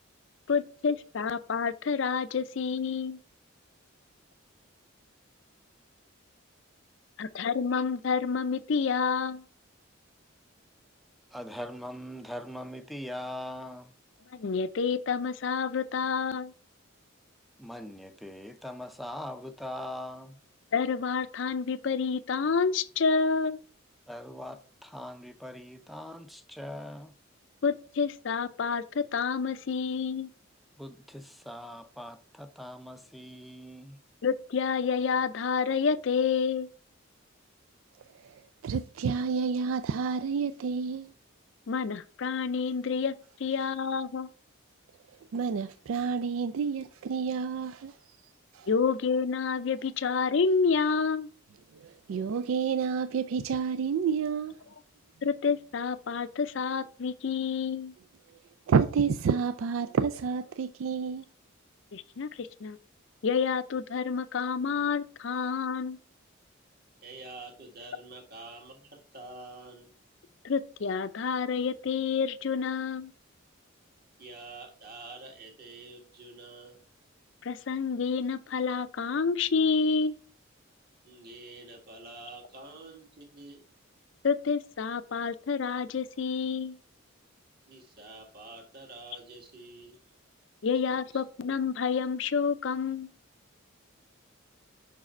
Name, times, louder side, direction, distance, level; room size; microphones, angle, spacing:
voice 1, 0.5-3.2 7.2-9.4 14.3-16.5 20.7-23.6 27.6-30.3 34.2-36.7 41.7-43.1 43.4-44.3 48.7-51.3 55.2-57.9 61.9-62.8 63.2-66.0 70.4-73.1 77.4-80.2 84.2-86.8 90.6-93.1, left 5 dB, 60° left, 0.5 m, -28 dB
voice 2, 11.3-13.9 17.6-20.4 24.1-27.1 30.8-34.0, left 1 dB, ahead, 0.4 m, -41 dB
voice 3, 38.6-41.1 45.3-47.9 48.5-48.7 51.8-54.5 58.7-61.2, right 6 dB, 75° right, 0.3 m, -29 dB
voice 4, 67.0-69.9 74.2-76.8 81.1-83.6 87.7-90.0 90.9-91.2, right 2 dB, 45° right, 1.8 m, -47 dB
6.1 x 4.7 x 4.3 m
head